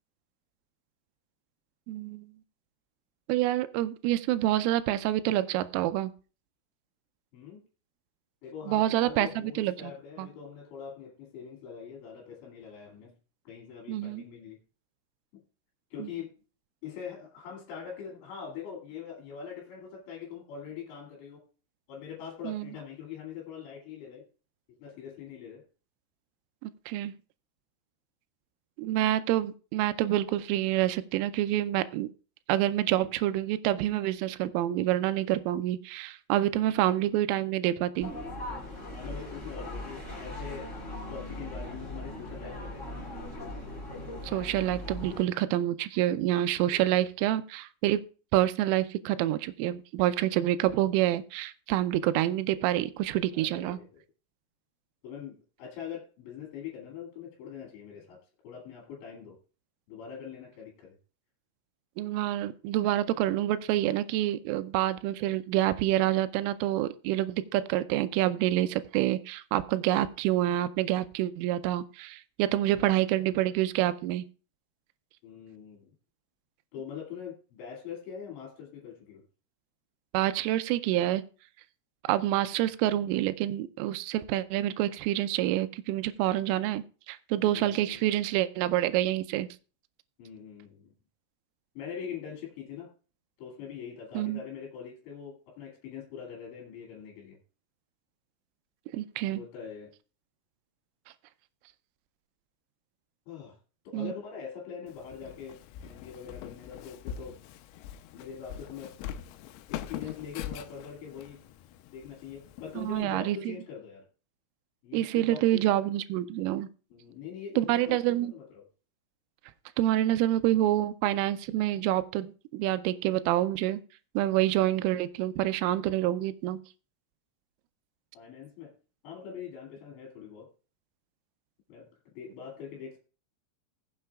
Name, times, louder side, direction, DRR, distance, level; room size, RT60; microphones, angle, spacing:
voice 1, 1.9-2.3 3.3-6.1 8.7-9.9 10.2-10.3 13.9-14.2 16.0-16.1 22.4-22.7 26.6-27.1 28.8-32.1 32.5-38.1 44.2-48.0 48.3-53.8 62.0-74.2 80.1-81.2 82.0-89.5 94.1-94.4 98.9-99.4 103.9-104.1 112.8-113.6 114.9-116.7 117.6-118.3 119.8-123.8 124.2-126.6, right 14 dB, 85° right, 13 dB, 3.2 m, -27 dB
voice 2, 8.4-13.1 13.5-14.6 15.3-15.4 15.9-16.3 16.8-21.5 21.9-24.2 24.8-25.6 32.9-33.1 36.5-36.8 38.9-40.7 41.1-43.1 46.6-47.1 53.3-53.9 55.0-59.4 59.9-61.0 72.4-73.1 75.2-75.9 76.7-79.2 82.6-82.7 87.4-88.1 90.2-90.9 91.8-92.9 93.4-97.4 99.3-99.9 103.3-103.6 103.9-105.6 105.8-107.4 108.1-108.9 109.7-111.4 111.9-114.1 114.8-115.6 116.9-118.7 128.1-128.7 129.0-130.5 131.7-133.0, left 7 dB, 65° left, -1 dB, 4.3 m, -43 dB
sound 1, 38.0-45.2, left 1 dB, 15° left, 3.7 m, -39 dB
Walk footsteps, 104.9-113.0, left 10 dB, 85° left, 3.2 m, -43 dB
20.0 x 7.6 x 2.3 m, 0.37 s
omnidirectional pair, 5.8 m